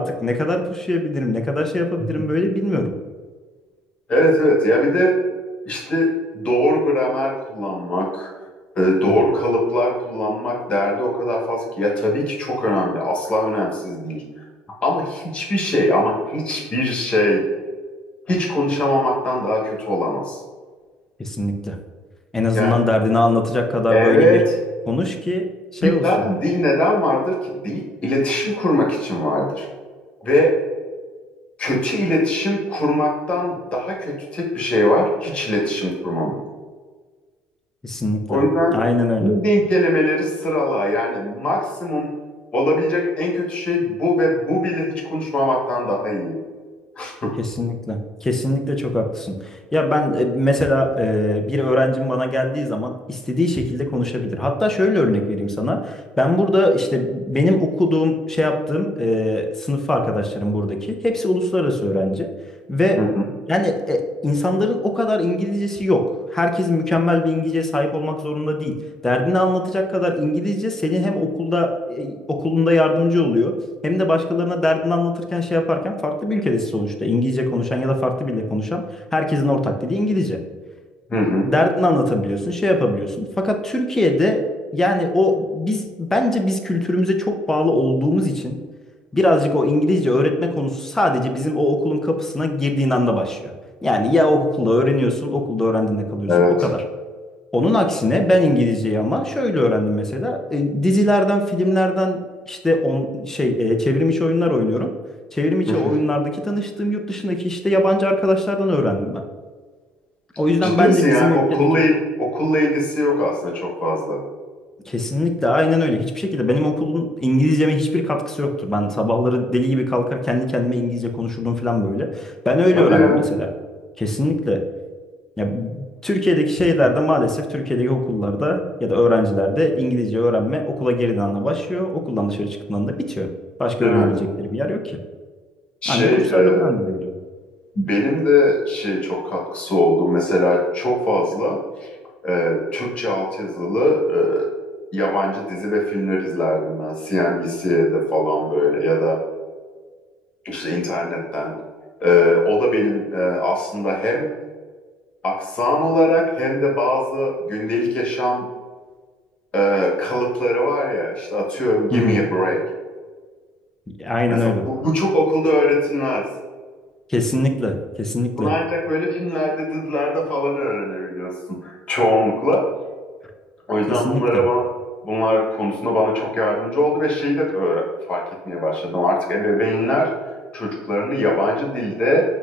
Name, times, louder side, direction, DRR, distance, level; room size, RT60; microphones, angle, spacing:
voice 1, 0.0-2.9 9.0-9.1 21.2-21.8 22.3-24.4 24.9-25.5 25.7-26.0 37.8-38.4 38.7-39.3 47.4-60.8 61.0-62.3 62.7-63.0 63.5-68.7 69.0-73.5 73.8-78.8 79.1-80.4 81.4-84.5 84.7-88.6 89.1-93.5 93.8-96.3 96.6-96.8 97.5-102.2 102.5-104.9 105.3-109.2 110.4-111.8 114.9-123.5 124.0-124.6 125.4-133.3 133.6-135.0 135.9-137.1 161.9-162.2 164.0-164.6 167.1-168.5 173.9-174.4, left 1 dB, 10° left, 4 dB, 0.5 m, -20 dB
voice 2, 4.1-5.1 5.6-6.1 6.3-8.3 8.7-14.2 14.8-17.4 18.3-20.4 22.5-22.8 23.9-24.4 25.8-29.7 30.2-30.5 31.6-36.4 38.3-38.8 39.2-42.1 42.5-46.4 47.0-47.3 63.0-63.3 81.1-81.5 96.3-96.7 105.7-105.9 110.6-114.2 122.7-123.2 133.8-134.1 135.8-136.6 137.7-141.9 142.2-144.5 144.9-149.2 150.4-151.5 152.0-154.3 155.2-158.4 159.5-162.6 164.3-166.2 168.4-172.6 173.7-174.6 175.0-180.1 180.5-182.2, left 1 dB, 35° left, -1 dB, 1.2 m, -20 dB
6.3 x 3.0 x 2.4 m, 1.4 s
cardioid pair, 125°, 4 cm